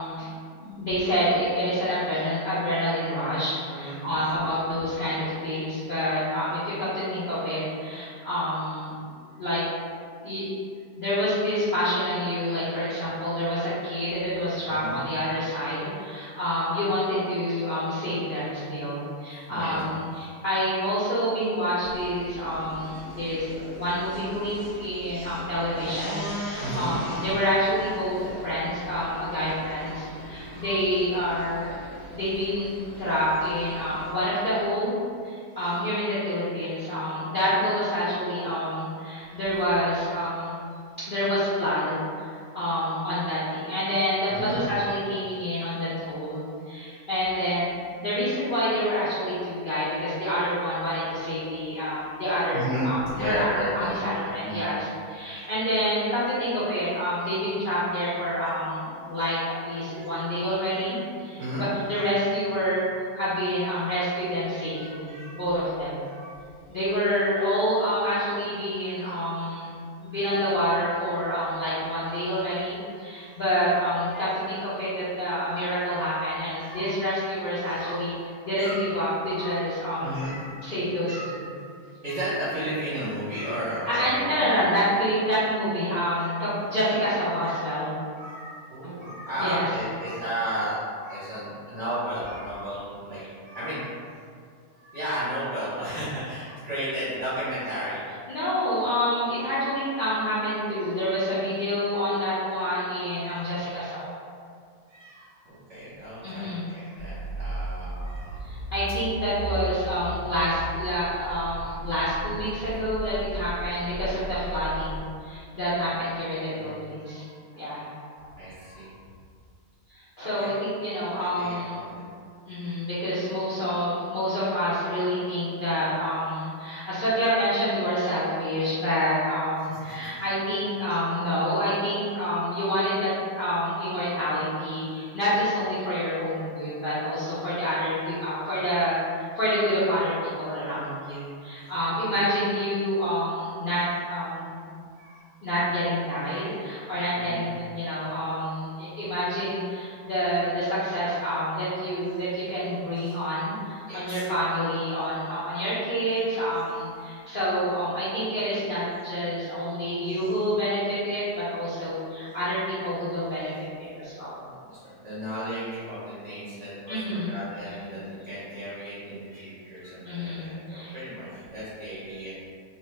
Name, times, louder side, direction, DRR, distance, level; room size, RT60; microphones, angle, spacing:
voice 1, 0.0-9.6 10.2-10.4 10.9-31.7 32.1-32.7 33.0-34.9 35.2-40.6 41.0-59.4 59.6-66.0 66.7-69.7 70.0-78.1 78.4-80.2 80.6-81.4 83.8-87.9 89.4-89.7 98.3-104.1 106.2-106.7 108.4-117.2 117.5-117.9 119.9-121.8 122.5-144.8 145.4-164.4 166.9-167.4 170.0-170.9, equal, 50° left, -13 dB, 0.7 m, -28 dB
voice 2, 3.6-4.6 14.8-15.0 19.5-19.8 25.0-25.4 26.6-27.0 29.8-29.9 30.4-30.7 39.3-39.4 44.3-44.6 52.5-54.0 54.4-54.6 55.3-55.5 59.2-59.3 59.9-60.1 60.7-60.9 61.4-61.6 63.8-64.0 64.7-65.3 66.0-66.3 69.0-69.2 70.1-70.3 71.8-71.9 73.0-73.4 74.1-74.3 76.5-76.9 77.6-78.0 78.6-78.8 79.4-79.6 80.0-80.5 81.0-81.4 82.0-84.7 85.2-85.3 86.2-86.7 87.3-87.6 88.2-94.0 94.7-98.0 100.8-100.9 102.2-102.3 103.2-103.5 104.9-108.4 114.4-114.6 116.5-117.2 118.3-118.9 120.2-120.5 121.2-122.0 123.3-123.6 126.3-126.4 128.0-128.3 129.7-130.1 137.6-137.7 141.1-141.3 141.6-141.7 143.7-143.9 144.9-145.3 146.2-146.5 147.1-147.5 153.0-153.1 153.9-154.2 158.9-159.0 160.0-160.2 164.4-172.3, equal, 55° right, -13 dB, 1.1 m, -35 dB
sound 1, 21.8-34.1, equal, 85° left, 1.2 m, -40 dB
sound 2, 107.0-115.0, equal, 70° left, 0.9 m, -35 dB
2.9 x 2.1 x 3.1 m, 2.2 s
omnidirectional pair, 1.6 m